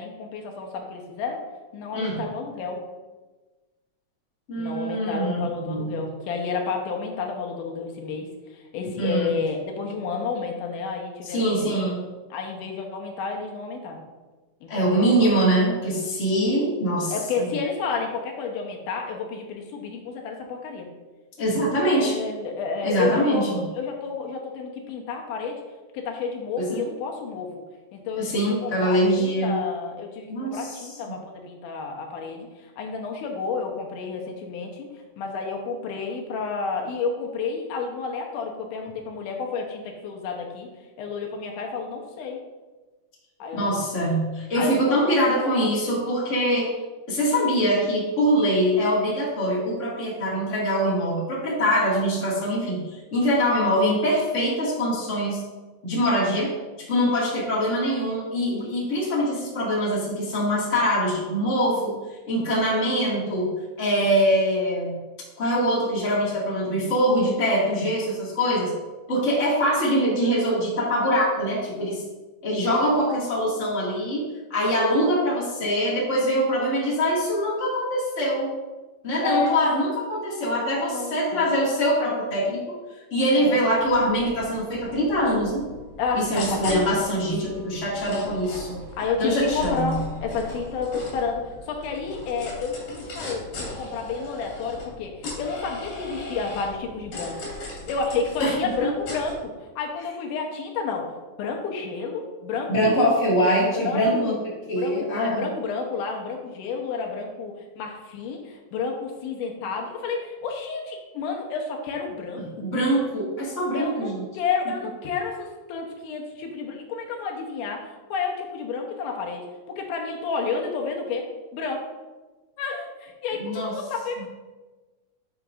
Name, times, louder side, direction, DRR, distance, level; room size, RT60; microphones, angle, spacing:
voice 1, 0.0-1.4 1.7-2.8 4.6-11.7 12.3-14.0 14.6-14.7 15.0-15.1 17.1-20.9 21.6-25.6 25.9-27.5 27.9-40.7 41.0-42.4 43.4-43.7 44.6-45.1 45.4-45.7 53.4-53.8 79.2-79.6 80.9-81.5 83.4-83.6 86.0-86.7 88.1-88.3 89.0-97.4 97.9-101.1 101.4-103.2 103.5-104.4 104.8-112.7 113.7-121.2 121.5-121.8 122.6-124.3, left 5 dB, 90° left, 1 dB, 2.4 m, -31 dB
voice 2, 1.9-2.2 4.5-6.1 8.8-9.3 11.2-12.0 14.7-17.1 21.4-22.2 22.8-23.6 26.6-26.8 28.2-29.6 30.3-30.8 43.6-46.7 47.1-55.4 55.8-56.5 56.9-62.0 62.3-63.5 63.8-65.0 65.4-68.7 69.1-72.0 72.4-74.2 74.5-78.5 79.0-82.8 83.1-85.7 86.1-88.8 89.2-90.1 98.4-98.5 102.7-104.3 104.7-105.5 112.4-114.2 123.4-123.7, equal, 25° left, -6 dB, 2.0 m, -23 dB
sound 1, 83.8-99.3, left 2 dB, 70° left, 4.2 m, -38 dB
10.5 x 6.0 x 2.5 m, 1.2 s
omnidirectional pair, 3.7 m